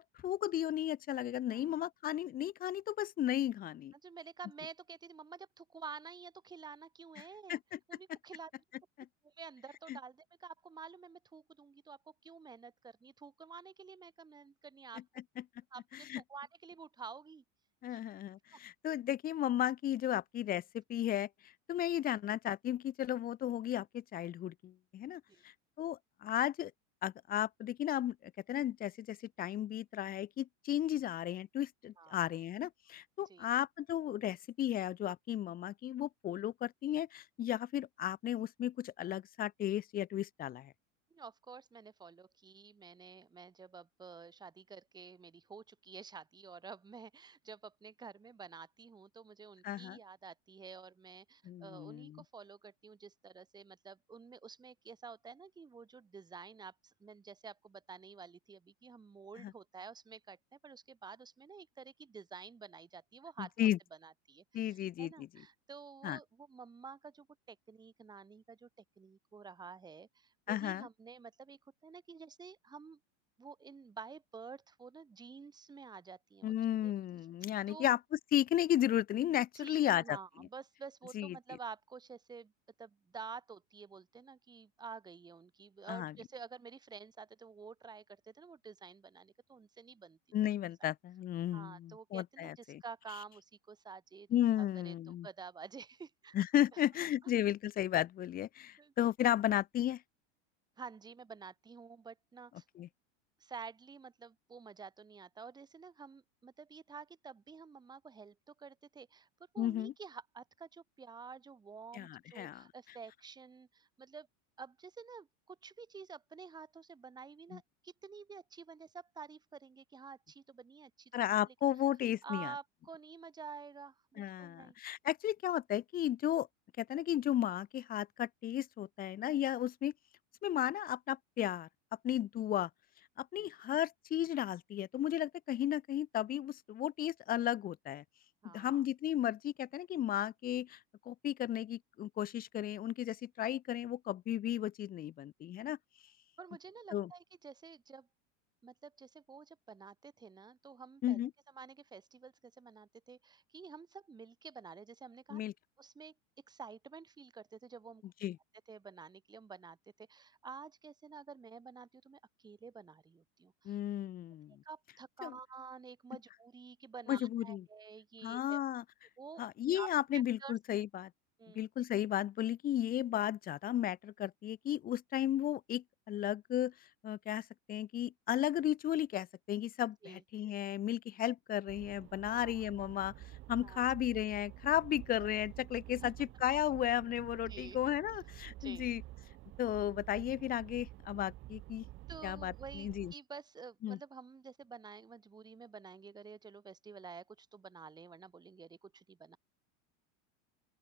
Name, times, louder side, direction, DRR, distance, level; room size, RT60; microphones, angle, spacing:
voice 1, 0.0-3.9 7.5-7.8 9.9-10.0 16.1-16.2 17.8-21.3 21.7-25.5 25.8-26.7 27.0-40.7 49.6-50.0 51.4-52.2 59.4-59.5 63.6-63.8 64.5-65.3 66.0-66.2 70.5-70.9 76.4-80.2 81.1-81.4 85.9-86.1 90.3-92.8 94.3-95.3 96.3-100.0 102.8-102.9 109.6-109.9 111.9-112.6 117.5-117.6 121.1-122.5 124.2-126.5 126.8-129.9 130.4-131.7 132.0-132.7 133.2-138.0 138.5-140.8 141.1-145.8 146.9-147.1 151.0-151.3 155.3-155.5 158.2-158.4 163.6-164.6 165.2-165.3 167.1-167.6 168.2-168.8 169.4-171.1 171.5-176.7 177.0-183.1 183.5-189.0 189.6-191.8 192.2-193.1 193.8-194.0, left 12 dB, 25° left, 2.5 m, -34 dB
voice 2, 4.0-7.6 7.9-8.5 9.2-15.0 15.7-17.4 17.9-18.1 25.3-25.4 32.0-32.2 33.3-33.5 41.1-60.4 60.6-63.7 64.0-68.7 69.0-73.0 73.4-76.9 77.7-77.9 79.5-82.5 82.8-90.2 91.5-96.3 96.7-96.8 97.2-97.3 98.8-98.9 100.8-102.6 103.4-109.3 109.5-114.3 114.6-121.5 122.2-124.7 133.4-133.5 138.4-138.8 146.4-148.1 148.6-151.2 151.5-155.4 155.8-156.1 156.5-158.0 158.7-163.8 164.6-168.6 169.2-169.4 169.7-170.5 171.4-171.7 180.0-180.2 182.2-182.6 183.6-183.9 186.0-186.1 187.5-187.9 188.6-188.9 192.1-199.4, right 5 dB, 10° right, 3.5 m, -51 dB
sound 1, 181.7-193.1, right 17 dB, 30° right, 2.8 m, -50 dB
open air
supercardioid pair, 170°, 37 cm